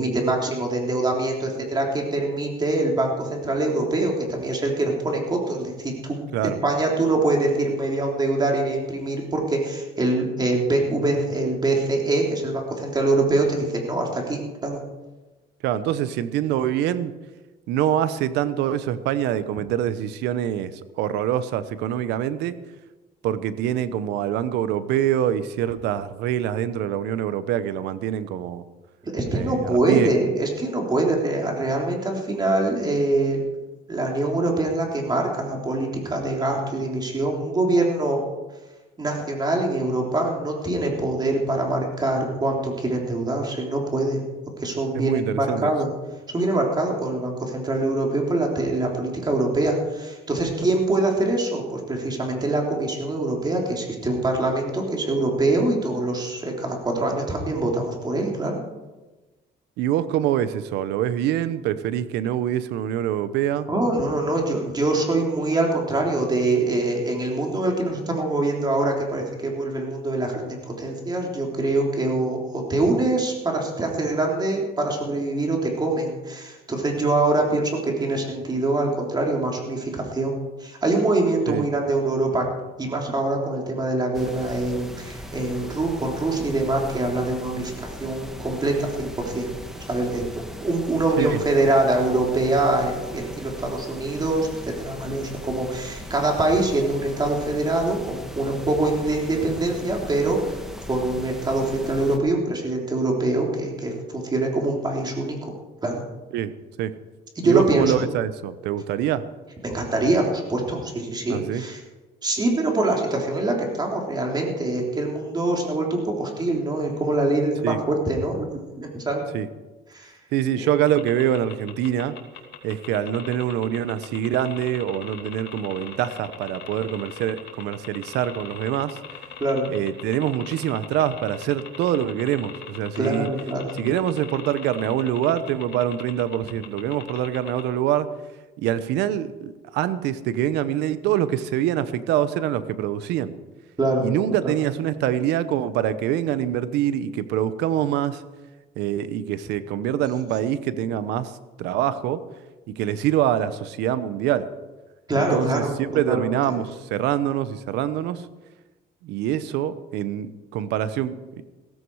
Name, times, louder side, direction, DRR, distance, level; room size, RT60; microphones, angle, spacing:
voice 1, 0.0-6.2 6.4-14.8 29.0-33.4 33.9-38.2 39.0-44.2 44.6-45.9 46.3-58.6 63.7-82.4 82.8-89.5 89.9-90.2 90.6-100.5 100.9-105.5 105.8-106.0 107.4-107.9 109.6-111.8 112.2-119.2 119.9-120.1 120.6-120.7 129.4-129.7 132.9-133.7 143.8-144.1 155.1-155.7 156.1-156.3, right 2 dB, 25° right, 0 dB, 3.6 m, -24 dB
voice 2, 15.6-17.1 17.7-22.6 23.2-28.6 29.3-30.1 44.9-45.7 59.8-63.7 81.5-81.7 91.2-91.4 106.3-106.9 107.4-109.3 111.3-111.6 117.6-117.8 119.3-119.5 120.3-122.2 122.6-129.0 129.7-133.3 133.8-138.1 138.6-143.3 144.0-148.2 148.8-151.3 151.6-152.2 152.7-154.5 155.1-158.3 159.0-161.2, right 11 dB, 85° right, 14 dB, 0.9 m, -25 dB
sound 1, 84.1-102.2, equal, ahead, 1.7 m, -39 dB
sound 2, 120.9-137.6, left 8 dB, 80° left, 2.6 m, -39 dB
16.0 x 14.5 x 4.8 m, 1.2 s
cardioid pair, 110°, 17 cm